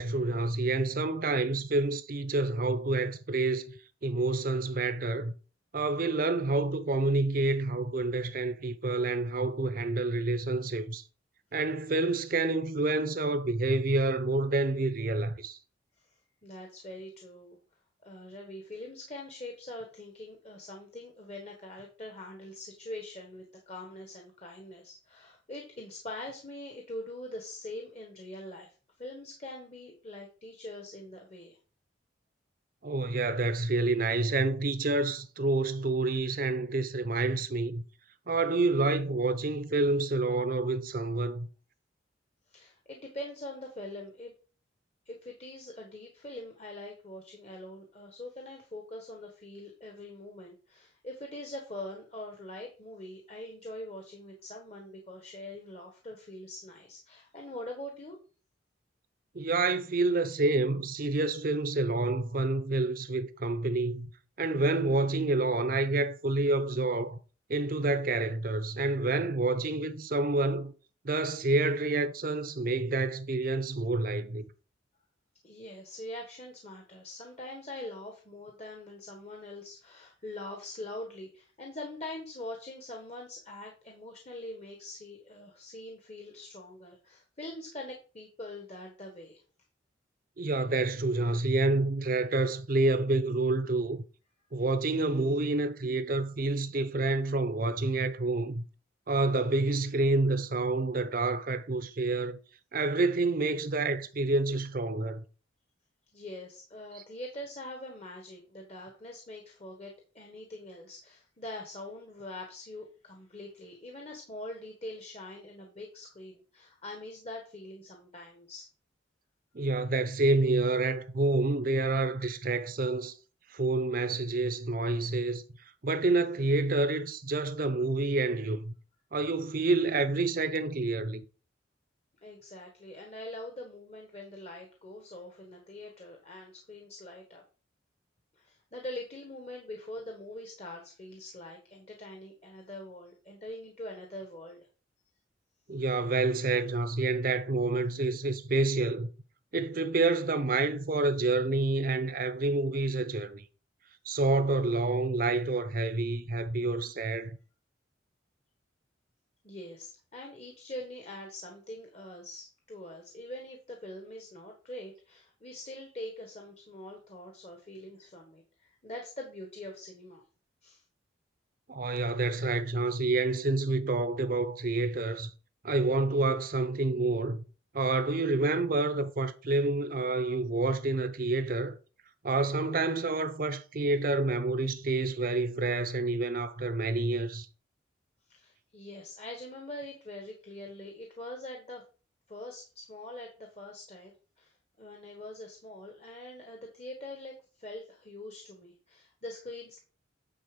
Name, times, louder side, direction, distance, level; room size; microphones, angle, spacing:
voice 1, 0.0-3.7 4.0-5.3 5.7-11.0 11.5-15.6 32.8-37.8 38.3-41.5 59.3-64.1 64.4-67.2 67.5-70.7 71.0-74.4 90.4-94.0 94.5-98.6 99.1-102.4 102.7-105.2 106.9-107.0 119.5-123.2 123.5-125.4 125.8-128.7 129.1-131.2 145.7-149.1 149.5-153.4 154.1-157.4 171.7-175.3 175.6-177.4 177.7-181.8 182.2-187.5, right 2 dB, 45° right, 0.7 m, -28 dB
voice 2, 16.0-17.6 18.0-31.6 42.5-44.3 45.0-58.2 75.4-89.4 106.1-118.7 132.2-137.4 138.3-144.7 159.4-170.2 170.6-170.8 188.3-191.8 192.3-199.8, left 1 dB, 35° left, 1.4 m, -44 dB
9.5 x 4.1 x 5.1 m
head